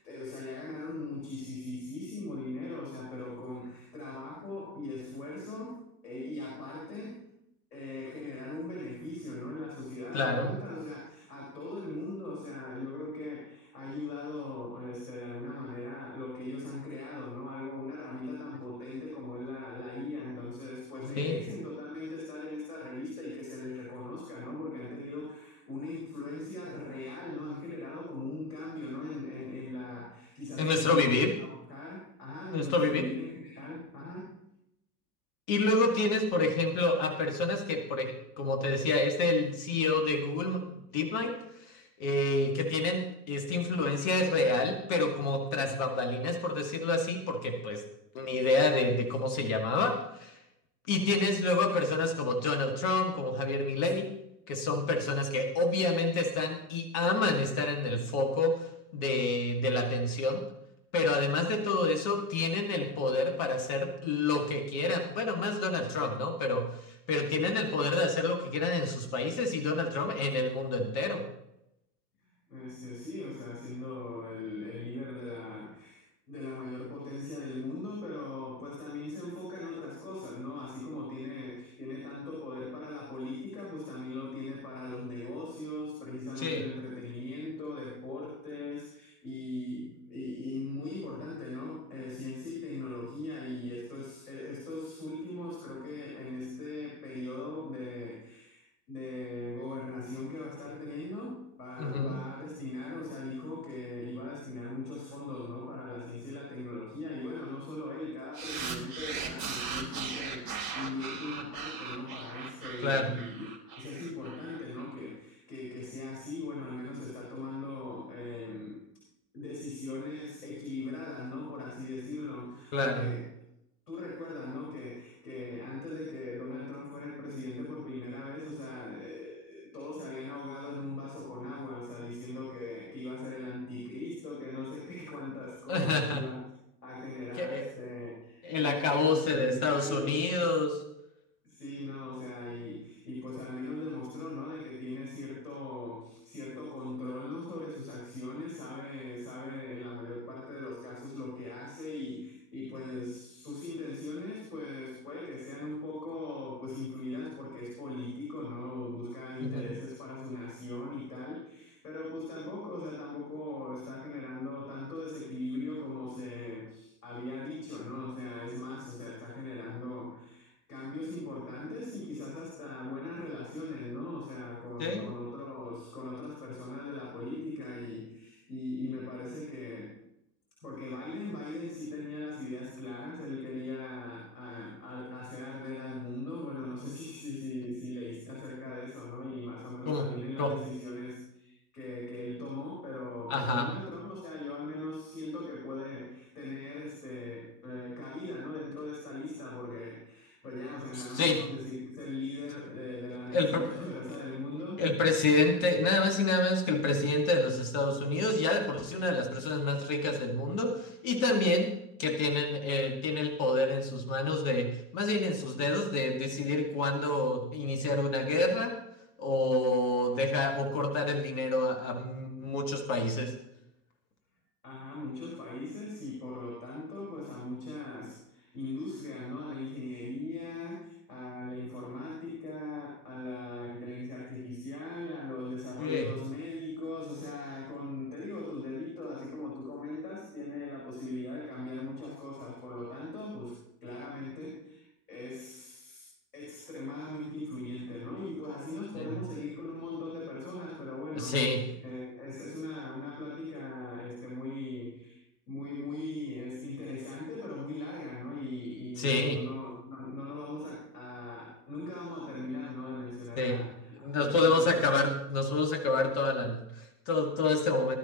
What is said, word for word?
O sea, ya ganaron muchísimo dinero, o sea, pero con trabajo y esfuerzo eh, y aparte eh, generar un beneficio, ¿no? En la sociedad, Claro. o sea, a todo el mundo, o sea, yo creo que ha ayudado este, de alguna manera lo que ellos han creado, ¿no? Algo, una herramienta tan potente como es la, la I A, entonces, pues Sí, merecen totalmente estar en esta revista y que se les reconozca, ¿no? Porque han tenido una influencia real, ¿no? Han generado como un cambio, ¿no? En, en, en la, en quizás en la nuestro forma de vivir, trabajar, ajá, en nuestro nuestro vivir vivir. en general, ajá. Y luego tienes, por ejemplo, a personas que, por, ej- como te decía, es el C E O de Google, DeepMind, eh, que tienen esta influencia real, pero como tras bambalinas, por decirlo así, porque pues ni idea de, de cómo se llamaba. Y tienes luego a personas como Donald Trump, como Javier Milei, que son personas que obviamente están y aman estar en el foco de, de la atención, pero además de todo eso, tienen el poder para hacer lo que quieran. Bueno, más Donald Trump, ¿no? Pero, pero tienen el poder de hacer lo que quieran en sus países y Donald Trump en el mundo entero. Este, sí, o sea, siendo el, el líder de la, de la mayor potencia del mundo, pero pues también se enfoca en otras cosas, ¿no? Así como tiene, tiene tanto poder para la política, pues también lo tiene para los negocios, precisamente el Sí, entretenimiento, deportes y, y, y muy importante, ¿no? Eh, ciencia y tecnología y estos, eh, estos últimos, creo que en este periodo de de gobernación que va a estar teniendo, va, ujú, va a destinar, o sea, dijo que iba a destinar muchos fondos, ¿no? Para la ciencia y la tecnología. Y bueno, no solo él, cada presidente, cada administración siempre invierte una parte, ¿no? Para esto y, claro. y, y pues es importante, ¿no? Que, que, que sea así, bueno, al menos se está tomando eh, decisiones equilibradas, ¿no? Por así decirlo, Claro. porque tú recuerdas, ¿no? Que, que antes de que Donald Trump fuera el presidente por primera vez, o sea, eh, todos se habían ahogado en un vaso con agua, o sea, diciendo que, que iba a ser el anticristo, que no sé qué cuántas cosas, que iba a Que, generar eh, este, el acabose de Estados desconfianza. Unidos. Sí, no, o sea, y, y pues al menos demostró, ¿no? De que tiene cierto, cierto control, ¿no? Sobre sus acciones, sabe, sabe en la mayor parte de los casos lo que hace y, y pues sus intenciones, pues puede que sean un poco, pues influidas porque es político, ¿no? Busca Ujú. intereses para su nación y tal, pero pues tampoco, o sea, tampoco está generando tanto desequilibrio como se había dicho, ¿no? O sea, es más, o sea, está generando cambios importantes y quizás hasta buenas relaciones, ¿no? O sea, con, con Sí, otros, con otras personas de la política y, y, y me parece que, porque Biden, Biden sí tenía las ideas claras, él quería a- a- hacer arder al mundo, bueno, no sé si, si, si, si leíste acerca de eso, ¿no? Y más o menos también como, en las como, decisiones que, que él tomó, pero pues Donald ajá. Trump, o sea, yo al menos siento que puede tener este, eh, cabida, ¿no? Dentro de esta lista, porque pues ya, o sea, nada más con Sí, decir que es el líder de, de la el, nación, o sea, del mundo. El presidente, nada más y nada menos que el presidente de los Estados Unidos, ya de por sí una de las personas más ricas del mundo, y también que tienen, eh, tiene el poder en sus manos de, más bien en sus dedos, de decidir cuándo iniciar una guerra o dejar o cortar el dinero a, a muchos países. A muchos países y por lo tanto pues a muchas industrias, ¿no? A la ingeniería, a la informática, a la inteligencia artificial, a los desarrollos Sí. médicos, o sea, con, te digo, tus deditos, así como tú comentas, tiene la posibilidad de cambiar muchas cosas, por lo tanto, pues claramente es extremadamente influyente, ¿no? Y pues así nos podemos Sí. seguir con un montón de personas, pero bueno. Sí. Eh, es, es una, una plática este, muy, muy, muy es interesante, pero muy larga, ¿no? Y, y no, Sí. no, no, no lo vamos a, a- nunca vamos a terminar, ¿no? De mencionar a, Sí. a Nos todos podemos estos. acabar, nos podemos acabar toda la, todo, todo este momento.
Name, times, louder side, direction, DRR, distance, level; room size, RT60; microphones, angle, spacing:
voice 1, 0.0-7.2 7.7-34.3 67.3-67.6 72.5-113.5 113.8-118.8 119.3-123.3 123.9-136.4 136.8-140.2 141.4-180.0 180.6-204.8 218.2-218.3 224.6-246.1 246.3-264.8, left 2 dB, 80° left, -3 dB, 5.1 m, -40 dB
voice 2, 10.1-10.5 21.2-21.4 30.6-31.3 32.5-33.0 35.5-41.3 42.0-43.0 43.3-47.8 48.1-50.4 50.9-54.1 54.5-60.4 60.9-71.3 86.4-86.6 101.8-102.2 112.8-113.1 122.7-123.1 135.7-136.2 137.4-137.6 138.4-140.8 159.4-159.6 174.8-175.1 189.9-190.1 190.4-190.5 193.3-193.7 201.1-201.4 203.3-203.8 204.8-211.7 212.0-218.7 219.2-223.3 235.8-236.1 249.0-249.2 251.1-251.7 259.0-259.4 263.4-263.6 264.0-267.9, left 2 dB, 60° left, 4 dB, 2.2 m, -28 dB
sound 1, 108.3-114.9, right 6 dB, 50° right, 3.7 m, -39 dB
20.0 x 12.5 x 3.0 m, 0.81 s
hypercardioid pair, 80°, 46 cm